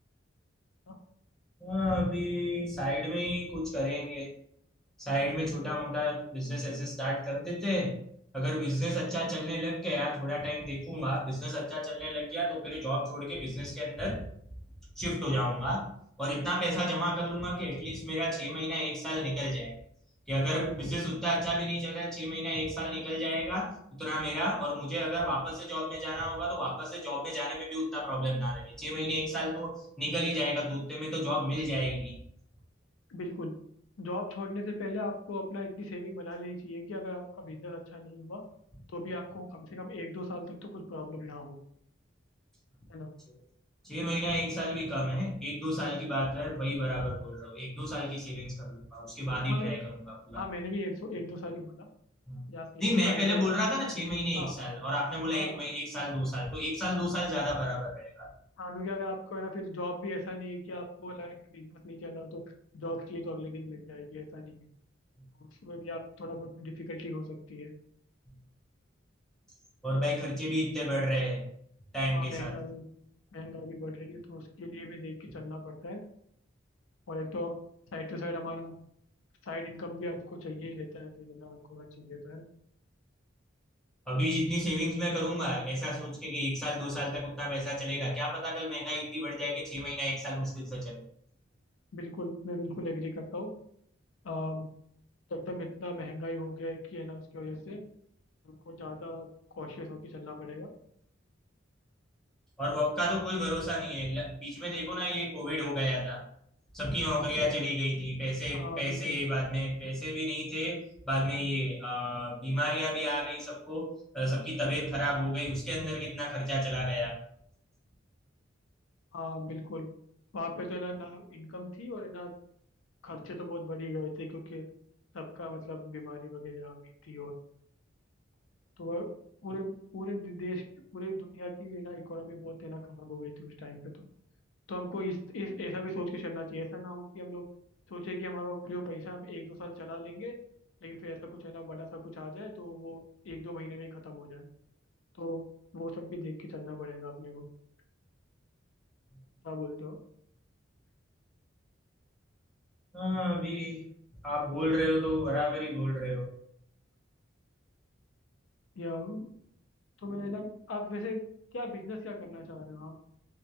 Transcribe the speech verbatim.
हाँ, अभी साइड में ही कुछ करेंगे। साइड में छोटा मोटा बिजनेस ऐसे स्टार्ट कर देते हैं। अगर बिजनेस अच्छा चलने लग गया, थोड़ा टाइम देखूंगा, बिजनेस अच्छा चलने लग गया तो फिर जॉब छोड़ के बिजनेस के अंदर शिफ्ट हो जाऊंगा। और इतना पैसा जमा कर लूंगा कि एटलीस्ट मेरा छह महीना एक साल निकल जाए। कि अगर बिजनेस उतना अच्छा भी नहीं चल रहा है, छह महीना एक साल निकल जाएगा उतना मेरा, और मुझे अगर वापस से जॉब में जाना होगा तो वापस से जॉब में जाने में भी उतना प्रॉब्लम ना रहे। छह महीने एक साल तो निकल ही जाएगा, तो उतने में तो जॉब मिल जाएगी। बिल्कुल। जॉब छोड़ने से पहले आपको अपना इतनी सेविंग बना लेनी चाहिए कि अगर आपका बिजनेस अच्छा नहीं हुआ तो भी आपको कम से कम एक दो साल तक तो कुछ प्रॉब्लम ना हो। है ना? छह महीना एक साल भी कम है, एक दो साल की बात है, वही बराबर बोल रहा हूँ। एक दो साल की सेविंग्स कर लूंगा, उसके बाद ही हाँ ट्राई करूंगा पूरा। हाँ, मैंने भी एक, सौ एक दो साल ही बोला। हाँ। या आप एक नहीं, दो मैं साल पहले बोल रहा था ना छह महीने एक हाँ साल, और आपने बोला हाँ एक महीने एक साल दो साल, तो एक साल दो साल ज्यादा बराबर रहेगा। हाँ, क्योंकि अगर आपको है ना फिर जॉब भी ऐसा नहीं है कि आपको लाइक बिजनेस नहीं चल रहा तो जॉब चाहिए तो अगले दिन मिल जाएगी, ऐसा नहीं है। उसमें भी आप थोड़ा बहुत डिफिकल्टी हो सकती है। और भाई खर्चे भी इतने बढ़ रहे हैं टाइम हाँ, के साथ। महंगाई महंगाई भी बढ़ रही है तो उसके लिए भी देख के चलना पड़ता है। और एक तो साइड टू साइड हमारा साइड इनकम भी आपको चाहिए ही रहता है, फिर ना आपको हर चीज़ देता है। अभी जितनी सेविंग्स मैं करूंगा, ऐसा सोच के कि एक साल दो साल तक उतना पैसा चलेगा, क्या पता कल महंगाई इतनी बढ़ जाए कि छह महीना एक साल मुश्किल से चले। बिल्कुल, मैं बिल्कुल एग्री करता हूँ। अम, तब तक इतना महंगाई हो गया है कि है ना उसकी वजह से हमको ज़्यादा कॉशियस होकर चलना पड़ेगा। और वक्त का तो कोई भरोसा नहीं है। ल- बीच में देखो ना, ये कोविड हो गया था, सबकी नौकरियां चली गई थी, पैसे हाँ पैसे बिल्कुल। बाद में पैसे भी नहीं थे। बाद में ये आ, बीमारियां भी आ गई सबको, अ, सबकी तबीयत खराब हो गई, उसके अंदर कितना खर्चा चला गया। हाँ बिल्कुल। वहाँ पे तो है ना ना इनकम थी और है ना खर्चे तो बहुत बढ़ ही गए थे क्योंकि सबका मतलब बीमारी वगैरह आ गई थी। और तो वह पूरे पूरे देश पूरे दुनिया की है ना इकोनॉमी बहुत है ना खराब हो गई थी उस टाइम पे। तो तो हमको इस, इस ऐसा भी सोच के चलना चाहिए। ऐसा ना हो कि हम लोग सोचे कि हमारा जो पैसा हम एक दो साल चला लेंगे लेकिन फिर ऐसा कुछ है ना बड़ा सा कुछ आ जाए तो वो एक दो महीने में ही खत्म हो जाए। तो वो सब भी देख के चलना पड़ेगा अपने को। क्या बोलते हो? हाँ, अभी आप बोल रहे हो तो बराबर ही बोल रहे हो। या तो मैं ना आप वैसे क्या बिजनेस क्या करना चाह रहे हो आप?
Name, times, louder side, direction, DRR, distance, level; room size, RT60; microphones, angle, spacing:
voice 1, 1.6-4.3 5.0-8.0 8.3-14.2 15.0-15.9 16.2-19.8 20.3-32.2 43.8-50.4 52.3-52.4 52.8-58.3 68.3-68.4 69.8-71.4 71.9-72.6 84.1-91.0 102.6-106.2 106.7-117.2 152.9-153.8 154.2-156.4, equal, 5° left, -4 dB, 0.6 m, -32 dB
voice 2, 33.1-33.6 34.0-38.4 38.9-41.6 42.9-43.1 49.5-49.7 50.3-51.9 52.5-53.6 54.3-54.5 55.3-55.6 58.6-62.4 62.7-64.6 65.4-67.8 72.1-72.9 73.3-76.0 77.1-77.5 77.9-78.8 79.4-82.5 91.9-93.5 94.2-94.7 95.3-97.8 98.4-100.7 107.4-107.5 108.5-109.2 119.1-119.9 120.3-122.3 123.0-124.7 125.1-127.3 128.8-129.1 129.4-130.7 130.9-133.9 134.7-137.4 137.9-140.3 140.8-144.5 145.2-145.4 145.7-147.5 149.4-150.0 158.8-159.2 160.0-161.2 161.5-163.0, left 1 dB, 80° left, 3 dB, 0.5 m, -39 dB
2.3 x 2.1 x 2.7 m, 0.67 s
head